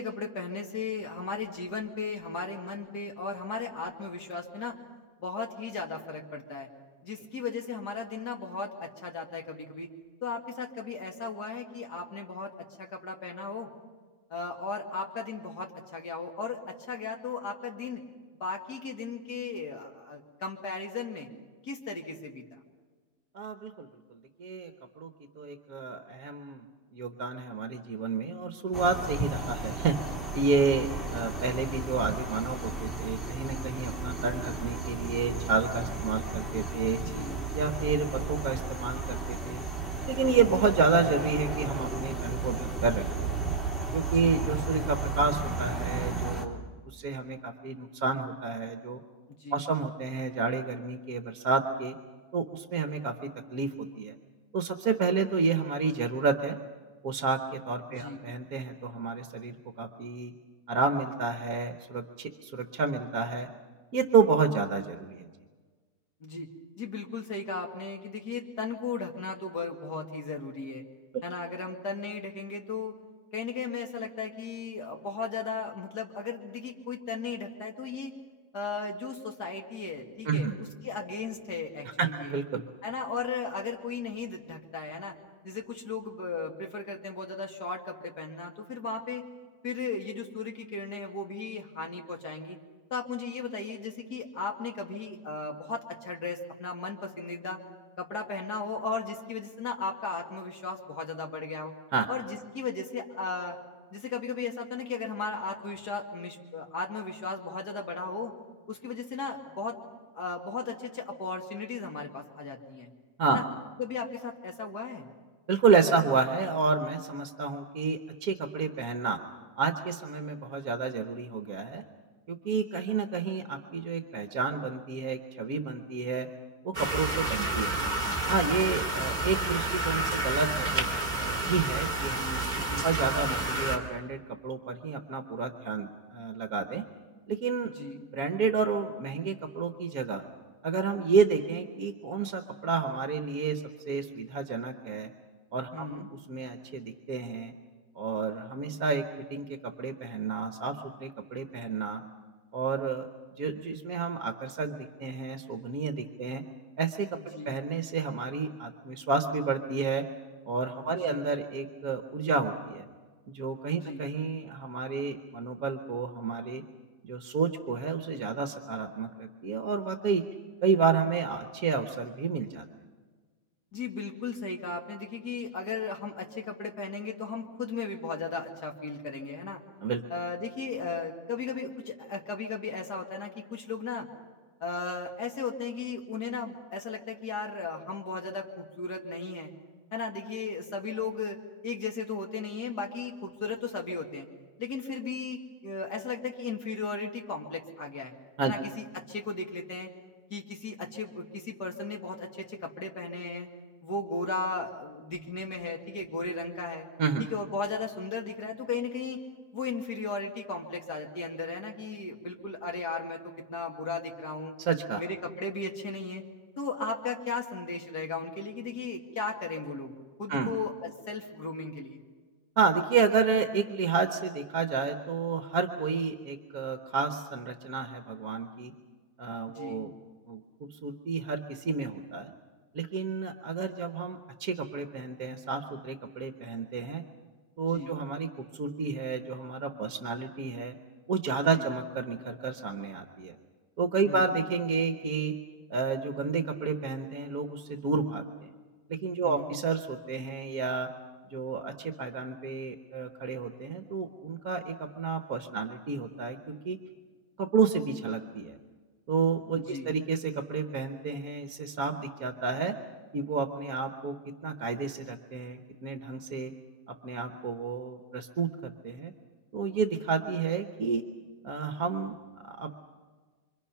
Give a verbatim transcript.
कपड़े पहनने से हमारे जीवन पे, हमारे मन पे और हमारे आत्मविश्वास पे ना बहुत ही ज़्यादा फ़र्क पड़ता है, जिसकी वज़ह से हमारा दिन ना बहुत अच्छा जाता है कभी-कभी। तो आपके साथ कभी ऐसा हुआ है कि आपने बहुत अच्छा कपड़ा पहना हो अ, और आपका दिन बहुत अच्छा गया हो और अच्छा गया तो आपका दिन बाकी के दिन के अ अ, कंपैरिज़न में किस तरीके से बीता? अ, बिल्कुल, बिल्कुल। देखिए, कपड़ों की तो एक अ, अहम योगदान है हमारे जीवन में और शुरुआत से ही रहा है। ये अ, पहले भी जो आदि मानव होते थे, कहीं न कहीं अपना तन ढकने के लिए छाल का इस्तेमाल करते थे जी। या फिर पत्तों का इस्तेमाल करते थे। लेकिन ये बहुत ज़्यादा ज़रूरी है कि हम अपने तन को ढक कर रखें, क्योंकि जो सूर्य का प्रकाश होता है, जो उससे हमें काफ़ी नुकसान होता है, जो जी। मौसम होते हैं जाड़े-गर्मी के, बरसात के, तो उसमें हमें काफ़ी तकलीफ़ होती है। तो सबसे पहले तो ये हमारी ज़रूरत है, पोशाक के तौर पे हम जी। पहनते हैं तो हमारे शरीर को काफ़ी आराम मिलता है, सुरक्षि सुरक्षा मिलता है, ये तो बहुत ज़्यादा ज़रूरी है। जी। जी। जी, बिल्कुल सही कहा आपने कि देखिए तन को ढकना तो ब बहुत ही ज़रूरी है, है ना? अगर हम तन नहीं ढकेंगे तो कहीं न कहीं हमें ऐसा लगता है कि अ, बहुत ज़्यादा मतलब अगर देखिए कोई तन नहीं ढकता है तो ये अ, जो सोसाइटी है, ठीक हुँ, है? हुँ। उसके अगेंस्ट है एक्चुअली ये, बिल्कुल। है ना? और अगर कोई नहीं ध ढकता है, है ना? जैसे कुछ लोग ब प्रेफ़र करते हैं बहुत ज़्यादा शॉर्ट कपड़े पहनना, तो फिर वहाँ पे फिर ये जो सूर्य की किरणें हैं वो भी हानि पहुँचाएँगी। तो आप मुझे ये बताइए जैसे कि आपने कभी अ, बहुत अच्छा ड्रेस अपना मन पसंदीदा कपड़ा पहना हो और जिसकी वज़ह से ना आपका आत्मविश्वास बहुत ज़्यादा बढ़ गया हो हाँ। और जिसकी वज़ह से अ, जैसे कभी-कभी ऐसा होता है ना कि अगर हमारा आत्मविश्वा मिश अ, आत्मविश्वास बहुत ज़्यादा बढ़ा हो, उसकी वज़ह से ना बहुत अ, बहुत अच्छे-अच्छे अपॉर्च्युनिटीज़ हमारे पास आ जाती हैं, है हाँ। ना? तो कभी आपके साथ ऐसा हुआ है? बिल्कुल ऐसा हुआ है और मैं समझता हूँ कि अच्छे कपड़े पहनना आज के समय में बहुत ज़्यादा ज़रूरी हो गया है। क्योंकि कहीं न कहीं आपकी जो एक पहचान बनती है, एक छवि बनती है, वो कपड़ों से बनती है। हाँ, ये अ, एक दृष्टिकोण से गलत है भी है कि हम बहुत ज़्यादा महँगे और ब्रांडेड कपड़ों पर ही अपना पूरा ध्यान अ, लगा दें। लेकिन जी, ब्रांडेड और महँगे कपड़ों की जगह अगर हम ये देखें कि कौन-सा कपड़ा हमारे लिए सबसे सुविधाजनक है और हम हुँ, उसमें अच्छे दिखते हैं और हमेशा एक फिटिंग के कपड़े पहनना, साफ-सुथरे कपड़े पहनना और जो जिसमें हम आकर्षक दिखते हैं, शोभनीय दिखते हैं, ऐसे कपड़े जी, पहनने से हमारी आत्मविश्वास भी बढ़ती है और हमारे जी, अंदर एक ऊर्जा होती है, जो कहीं न जी, कहीं हमारे मनोबल को, हमारे जो सोच को है, उसे ज़्यादा सकारात्मक रखती है और वाक़ई कई बार हमें अच्छे अवसर भी मिल जाते हैं। जी, बिल्कुल सही कहा आपने। देखिए कि अगर हम अच्छे कपड़े पहनेंगे तो हम खुद में भी बहुत ज़्यादा अच्छा फ़ील करेंगे, है ना? बिल्कुल। अ, देखिए अ, कभी-कभी कुछ अ, कभी-कभी ऐसा होता है ना कि कुछ लोग ना अ, ऐसे होते हैं कि उन्हें ना ऐसा लगता है कि यार अ, हम बहुत ज़्यादा खूबसूरत नहीं हैं, है ना? देखिए सभी लोग एक जैसे तो होते नहीं हैं, बाकी खूबसूरत तो सभी होते हैं। लेकिन फिर भी अ, ऐसा लगता है कि इन्फीरियॉरिटी कॉम्प्लेक्स आ गया है, हाँ है ना? जी। किसी अच्छे को देख लेते हैं कि किसी अच्छे किसी पर्सन ने बहुत अच्छे-अच्छे कपड़े पहने हैं, वो गोरा अ, दिखने में है, ठीक है? गोरे रंग का है, हुँ, हुँ। ठीक है? और बहुत ज़्यादा सुंदर दिख रहा है, तो कहीं न कहीं वो इन्फीरियॉरिटी कॉम्प्लेक्स आ जाती है अंदर, है ना? कि बिल्कुल अरे यार! मैं तो कितना बुरा दिख रहा हूँ, सच कहा। मेरे कपड़े भी अच्छे नहीं हैं। तो आपका क्या संदेश रहेगा उनके लिए कि देखिए क्या करें वो लोग खुद हुँ। को अ, सेल्फ ग्रूमिंग के लिए? हाँ, देखिए अगर एक लिहाज़ से देखा जाए तो हर कोई एक ख़ास संरचना है भगवान की अ, जी, वो वो खूबसूरती हर किसी में होता है। लेकिन अगर जब हम अच्छे कपड़े पहनते हैं, साफ-सुथरे कपड़े पहनते हैं, तो जो जी, हमारी खूबसूरती है, जो हमारा पर्सनैलिटी है, वो ज़्यादा जी। चमक कर निखर कर सामने आती है। तो कई बार हुँ, देखेंगे कि अ, जो गंदे कपड़े पहनते हैं, लोग उससे दूर भागते हैं। लेकिन जो हुँ, ऑफ़िसर्स होते हैं या जो अच्छे पायदान पे अ, खड़े होते हैं, तो उनका एक अपना पर्सनैलिटी होता है क्योंकि कपड़ों से भी झलकती है। तो वो जिस जी, तरीके से कपड़े पहनते हैं, इससे साफ दिख जाता है कि वो अपने आप को कितना कायदे से रखते हैं, कितने ढंग से अपने आप को वो प्रस्तुत करते हैं। तो ये दिखाती है कि अ, हम अप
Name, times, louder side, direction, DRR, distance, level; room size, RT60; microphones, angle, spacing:
voice 1, 0.0-4.8 5.2-6.7 7.0-9.9 10.2-12.5 12.8-13.7 14.3-18.0 18.4-21.3 21.7-22.4 36.9-37.4 44.0-44.4 49.4-49.6 57.9-58.2 66.2-66.5 66.8-70.8 71.2-72.9 73.3-78.1 78.5-82.3 82.8-85.1 85.4-89.3 89.6-92.6 92.9-97.6 98.0-101.7 102.1-103.6 103.9-108.3 108.7-112.9 113.3-113.4 113.8-115.1 132.6-132.9 137.8-138.0 145.7-146.1 157.2-157.6 160.9-161.3 163.8-164.0 173.7-179.6 180.1-184.1 184.6-189.5 189.9-191.4 191.6-194.3 194.6-198.1 198.4-199.9 200.3-203.5 203.8-206.9 207.2-209.2 209.5-214.5 214.9-216.2 216.6-219.9 220.2-222.0 229.5-229.9 237.7-238.0 241.5-241.6 244.0-244.2 249.2-249.5 259.5-259.9, left 4 dB, 70° left, 1 dB, 2.7 m, -36 dB
voice 2, 23.3-24.7 25.0-25.1 25.4-26.7 26.9-30.0 30.3-37.0 37.5-39.6 40.0-43.3 43.9-46.6 46.8-49.0 49.5-52.0 52.3-54.1 54.5-56.6 57.0-60.3 60.7-63.5 63.9-65.3 80.2-80.6 82.0-82.6 101.9-102.1 113.2-113.4 115.5-119.2 119.6-121.8 122.3-126.3 126.6-127.8 128.3-130.9 131.1-132.4 132.7-136.8 137.3-137.7 138.1-140.2 140.6-145.1 145.5-146.0 146.3-147.5 148.0-149.0 149.3-152.0 152.5-153.1 153.4-156.4 156.8-157.1 157.5-160.0 160.5-162.9 163.3-166.6 167.0-170.2 170.6-172.6 179.8-180.0 198.4-198.5 207.0-207.2 214.6-215.0 220.3-220.5 222.6-228.7 229.2-229.9 230.3-232.3 232.7-237.0 237.6-240.8 241.1-243.4 243.8-245.3 245.7-248.3 248.9-250.9 251.3-256.8 257.4-258.6 259.1-262.7 263.1-264.2 264.4-266.5 266.9-269.1 269.5-271.0 271.4-272.2 272.4-272.8, right 5 dB, 60° right, 6 dB, 1.5 m, -30 dB
sound 1, 28.7-46.5, right 4 dB, ahead, 2.8 m, -34 dB
sound 2, 126.7-133.8, right 2 dB, 25° right, 2.7 m, -30 dB
26.0 x 25.5 x 5.7 m, 1.4 s
omnidirectional pair, 1.8 m